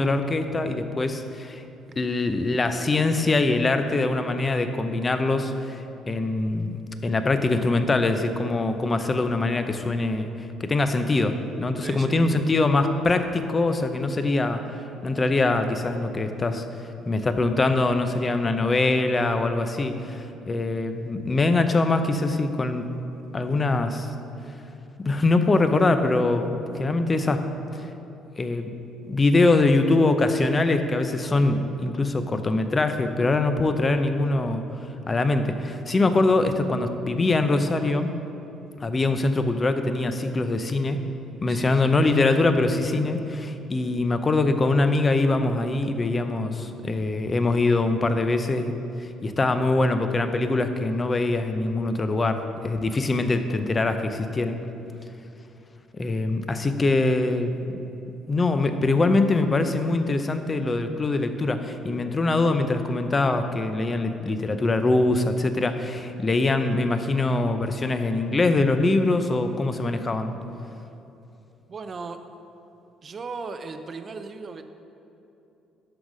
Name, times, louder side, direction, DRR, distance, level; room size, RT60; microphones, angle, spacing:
voice 1, 0.0-1.6 2.0-5.8 6.1-10.3 10.6-14.6 15.0-16.7 17.1-22.9 23.3-24.1 25.0-27.4 28.4-28.7 29.1-34.6 35.1-38.1 38.8-41.0 41.4-48.7 49.2-54.6 55.9-57.8 58.3-70.4, left 2 dB, 25° left, 8 dB, 0.6 m, -23 dB
voice 2, 11.8-12.2 41.5-41.9 71.7-72.2 73.0-74.6, right 4 dB, 35° right, 8 dB, 0.6 m, -36 dB
11.5 x 4.0 x 6.2 m, 2.8 s
cardioid pair, 110°, 0 cm